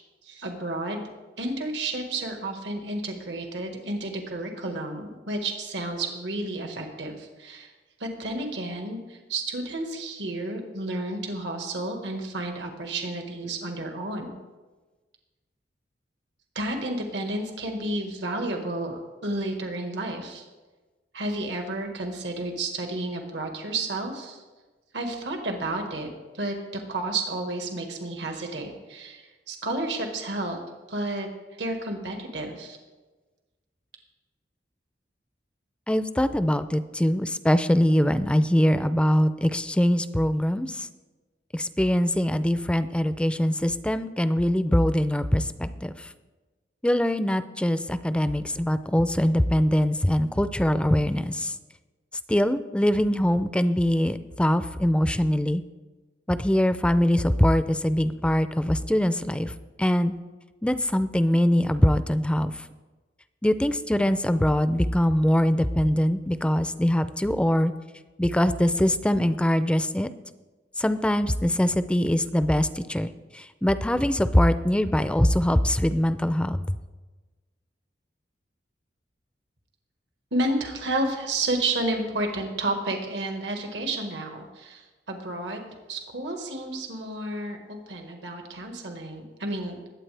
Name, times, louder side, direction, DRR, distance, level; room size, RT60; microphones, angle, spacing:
voice 1, 0.2-1.1 1.4-7.7 8.0-14.3 16.5-20.4 21.1-24.4 24.9-26.1 26.3-30.6 30.9-31.3 31.6-32.8 80.3-89.8, right 2 dB, 75° right, 3 dB, 1.6 m, -31 dB
voice 2, 35.9-40.9 41.5-46.1 46.8-51.5 52.3-55.6 56.3-59.5 59.8-60.1 60.6-62.6 63.4-67.7 68.2-70.1 70.8-73.1 73.3-76.8, equal, 5° left, 12 dB, 0.4 m, -23 dB
20.5 x 8.4 x 3.4 m, 1.3 s
head